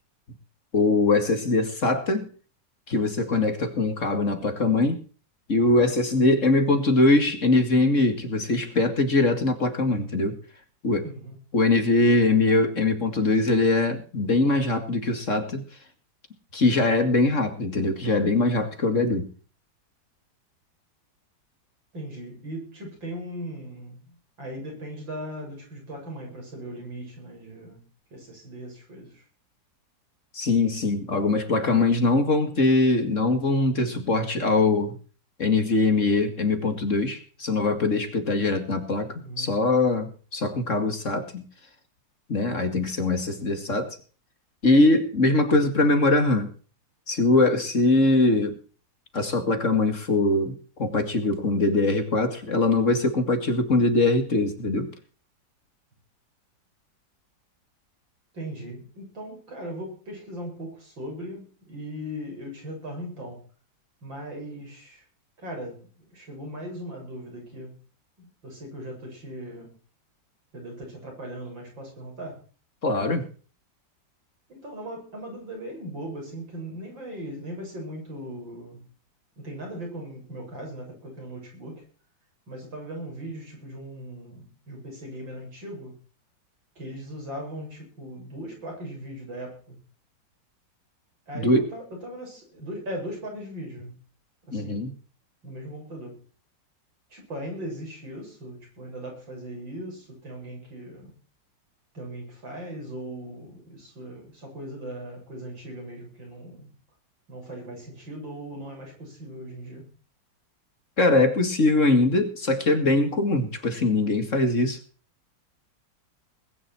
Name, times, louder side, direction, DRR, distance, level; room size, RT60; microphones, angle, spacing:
voice 1, 0.7-2.3 2.9-5.0 5.5-10.3 10.8-11.0 11.5-15.6 16.5-19.3 30.3-35.0 35.4-39.1 39.4-41.4 42.3-44.0 44.6-46.5 47.1-48.6 49.1-54.9 72.8-73.2 91.3-91.7 94.5-94.9 111.0-114.8, left 2 dB, 40° left, 8 dB, 2.5 m, -22 dB
voice 2, 11.0-11.4 21.9-27.8 28.1-29.2 39.2-39.6 58.3-63.4 64.0-65.0 65.4-67.7 68.2-69.8 70.5-72.4 74.5-78.8 79.4-81.8 82.5-86.0 86.8-89.8 91.3-94.0 94.4-94.8 95.4-96.2 97.1-101.1 101.9-106.7 107.3-109.9, right 1 dB, 85° right, 1 dB, 8.1 m, -38 dB
20.5 x 10.5 x 4.4 m, 0.39 s
omnidirectional pair, 2.0 m